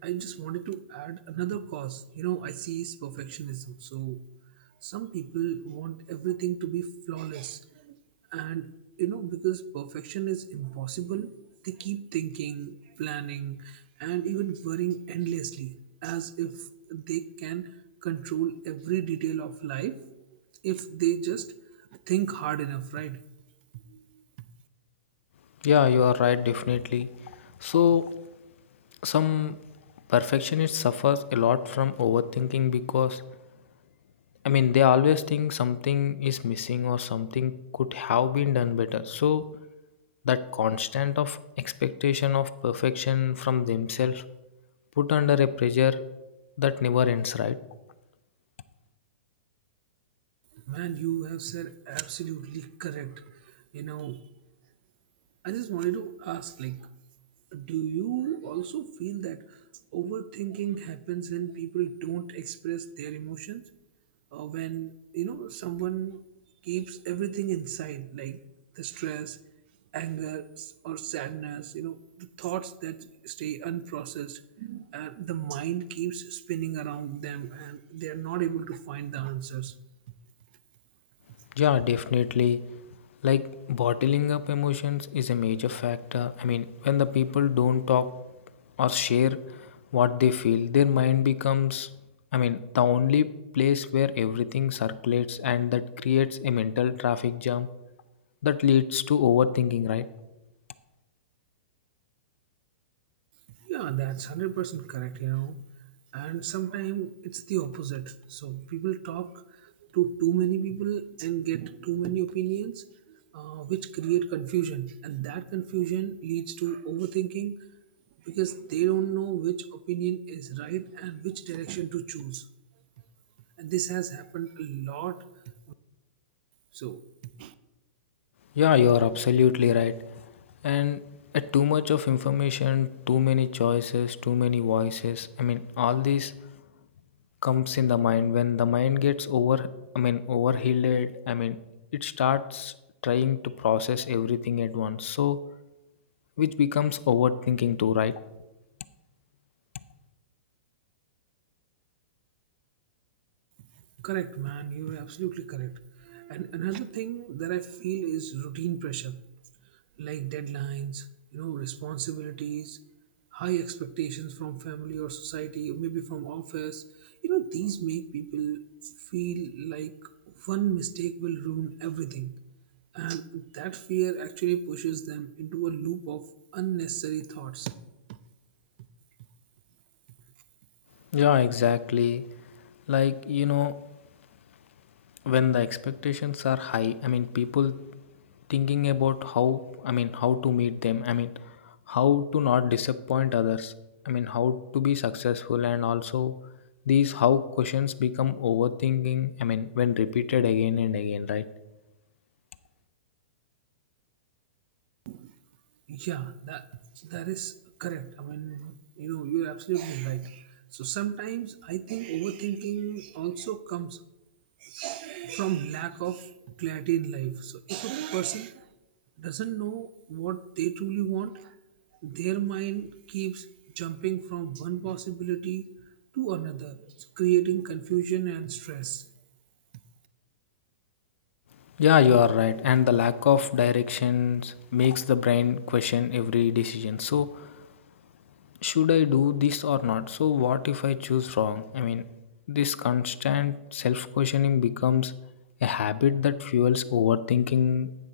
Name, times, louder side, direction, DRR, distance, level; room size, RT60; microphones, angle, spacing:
voice 1, 0.0-4.2 4.8-8.0 8.3-8.7 9.0-11.3 11.6-15.8 16.0-17.7 18.0-20.2 20.6-21.5 22.1-23.2 23.7-24.1 50.7-53.4 53.7-54.2 55.4-56.9 57.5-59.6 59.9-63.6 64.3-66.2 66.6-68.4 68.8-69.4 69.9-79.7 103.6-105.6 106.1-109.3 109.6-117.6 118.3-122.4 123.6-125.2 126.7-127.0 127.4-127.5 154.0-155.7 156.0-159.2 160.0-161.1 161.3-162.8 163.3-168.6 169.1-169.9 170.3-172.3 172.9-176.2 176.5-177.7 178.1-178.2 205.1-205.3 205.9-206.6 207.0-207.5 207.8-210.5 210.7-214.0 214.6-216.3 216.6-218.7 219.2-221.5 222.0-223.5 223.8-225.7 226.1-226.9 227.2-229.0, right 12 dB, 50° right, 15 dB, 0.4 m, -32 dB
voice 2, 25.6-27.1 27.6-28.0 29.0-29.6 30.1-33.2 34.4-39.4 40.2-44.2 45.0-46.0 46.6-47.6 81.6-82.6 83.2-88.1 88.8-91.9 92.3-93.3 93.5-97.7 98.4-100.0 128.6-129.9 130.6-131.0 131.3-136.3 137.4-139.7 139.9-141.6 142.0-142.7 143.0-145.4 146.4-148.1 181.1-182.2 182.9-183.7 185.3-187.8 188.5-191.3 191.9-193.7 194.1-196.3 196.9-201.4 231.8-237.5 238.6-242.0 242.5-245.1 245.6-247.9, left 9 dB, 85° left, 15 dB, 0.4 m, -24 dB
9.0 x 6.2 x 3.9 m, 1.0 s
hypercardioid pair, 150°, 7 cm